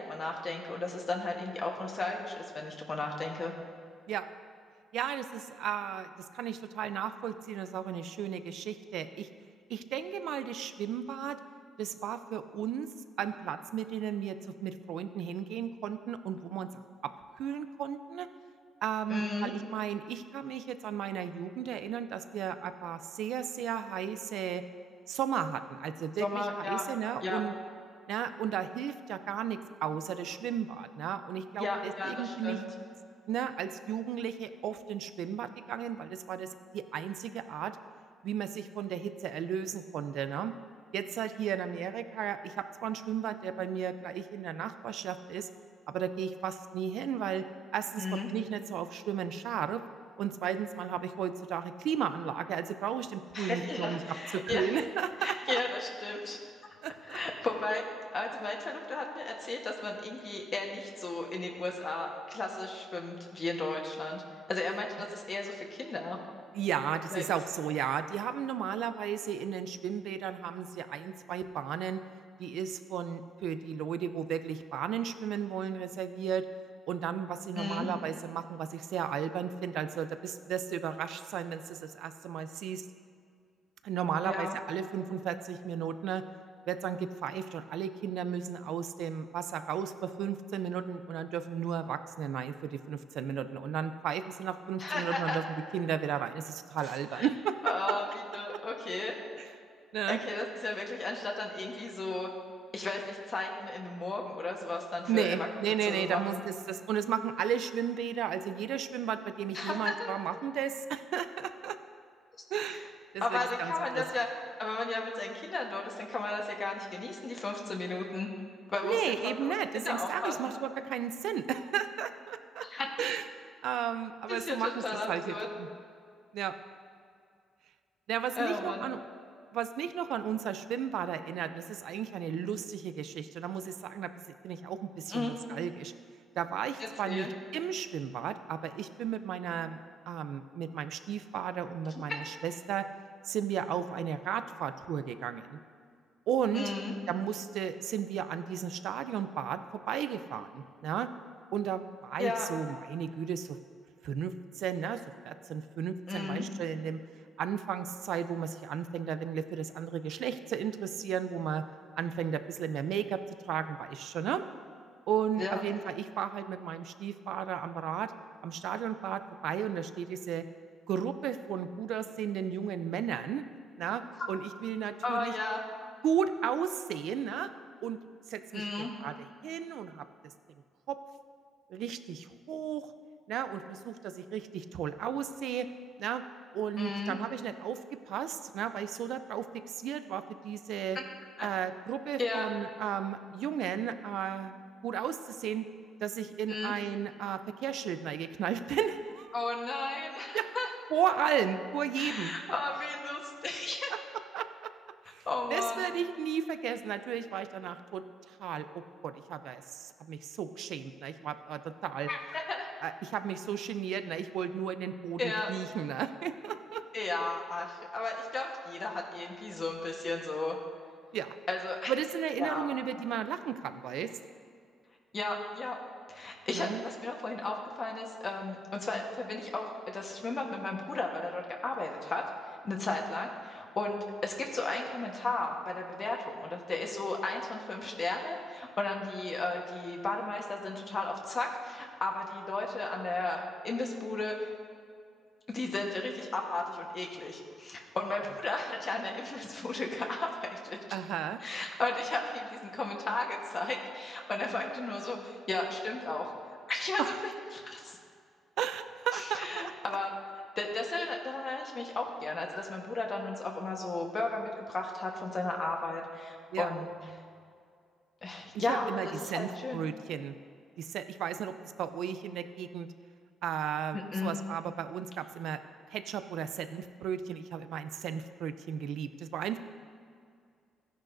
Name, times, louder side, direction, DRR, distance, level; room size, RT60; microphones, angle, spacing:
voice 1, 0.0-3.5 19.1-19.5 26.2-26.8 27.2-27.4 31.6-32.7 48.0-48.3 53.3-54.8 55.2-56.4 57.1-64.2 64.5-66.2 67.1-67.2 77.5-77.9 84.2-84.6 94.8-95.4 96.8-97.3 97.6-98.1 98.3-99.2 100.1-102.3 102.7-105.4 105.9-106.4 109.5-110.2 112.7-112.9 113.2-114.3 114.6-118.3 118.7-119.0 119.4-120.5 122.6-122.9 124.3-125.5 128.3-128.8 135.1-135.3 136.8-137.3 142.1-142.2 146.5-146.9 152.2-152.5 156.1-156.4 165.4-165.6 175.0-175.6 178.5-178.9 186.8-187.2 190.9-191.0 191.4-191.5 192.2-192.5 196.5-196.7 199.3-200.7 202.0-203.9 205.3-205.8 212.1-212.7 215.2-215.5 216.9-220.6 221.5-221.9 222.4-222.7 225.1-225.8 226.1-244.5 245.5-250.8 251.4-256.3 256.7-257.2 257.5-258.0 259.1-260.1 260.6-266.9 268.2-269.8 273.9-274.4, left 2 dB, 35° left, 1 dB, 1.1 m, -35 dB
voice 2, 4.9-6.1 6.3-9.3 9.7-11.4 11.8-12.9 13.2-14.4 14.6-16.7 17.4-18.3 18.8-24.6 25.1-27.5 28.1-32.6 33.3-36.5 36.7-37.7 38.2-40.5 40.9-45.5 45.9-47.4 47.7-49.8 50.2-54.0 54.3-55.6 56.8-57.2 66.5-72.0 72.4-76.4 76.9-82.8 83.8-86.2 86.7-97.7 99.4-99.5 99.9-100.2 105.1-111.8 112.5-112.8 113.1-114.0 118.8-122.7 123.0-123.2 123.6-125.7 126.3-126.6 128.1-129.0 129.5-134.1 134.4-135.9 136.4-137.3 137.5-139.8 140.1-142.9 143.2-145.6 146.3-146.7 147.1-149.6 149.9-151.1 151.5-153.6 154.0-157.0 157.4-161.6 162.0-163.2 163.4-164.4 165.1-168.1 168.4-170.4 170.9-173.5 173.8-175.3 176.0-177.5 177.8-178.0 178.3-180.1 180.9-181.0 181.7-182.9 183.3-185.7 186.0-186.3 186.5-191.0 191.4-194.5 194.8-195.6 196.0-199.3 200.3-200.5 200.9-202.3 203.9-204.0 204.3-204.5 205.1-205.3 205.5-212.1 212.8-216.8 221.1-221.4 221.9-224.1 226.5-226.8 250.9-251.4 257.0-257.2 258.6-259.7 266.5-266.7 268.5-270.4 270.8-272.9 273.4-275.6 275.9-279.6, right 9 dB, 80° right, 11 dB, 0.5 m, -34 dB
15.5 x 10.5 x 2.6 m, 2.2 s
cardioid pair, 130°, 0 cm